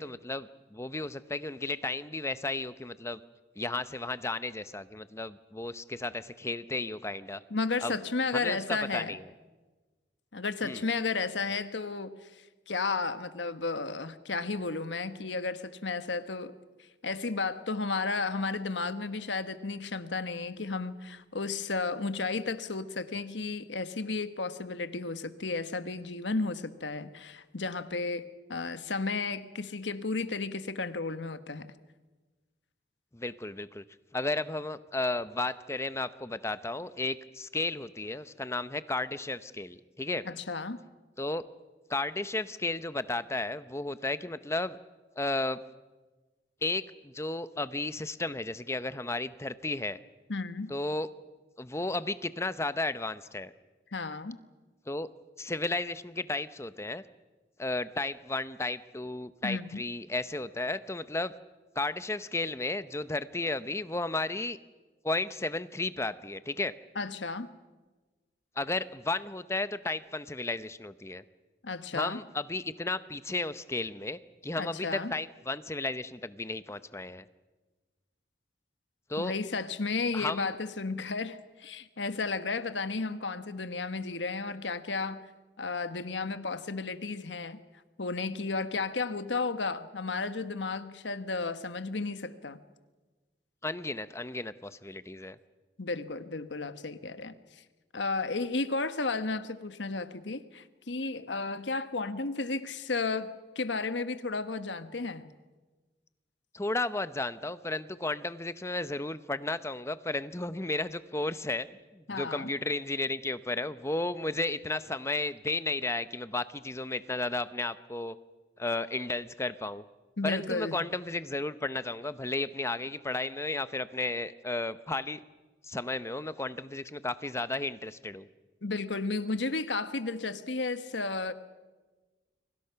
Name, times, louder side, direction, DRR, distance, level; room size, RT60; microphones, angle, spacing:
voice 1, 0.0-3.2 3.6-7.4 7.8-8.0 8.3-9.2 10.6-10.8 33.1-33.8 34.1-40.3 41.2-41.4 41.9-44.8 45.2-45.6 46.6-50.0 50.7-51.1 51.6-53.5 54.9-55.1 55.4-57.0 57.6-61.3 61.7-64.6 65.0-66.7 68.6-71.2 71.9-77.3 79.1-79.3 80.1-80.5 93.6-95.4 106.5-111.7 111.9-118.2 118.6-119.8 120.2-125.2 125.6-128.3, left 2 dB, 15° left, 14 dB, 0.7 m, -33 dB
voice 2, 7.5-9.2 10.3-16.5 17.0-31.7 40.2-40.8 50.3-50.7 53.9-54.4 59.4-59.9 66.9-67.5 71.6-72.2 74.6-75.1 79.2-85.2 85.6-87.6 88.0-92.6 95.8-97.4 97.9-105.3 112.1-112.5 120.2-120.8 128.6-131.3, left 3 dB, 90° left, 11 dB, 1.3 m, -33 dB
30.0 x 23.5 x 5.8 m, 1.2 s
head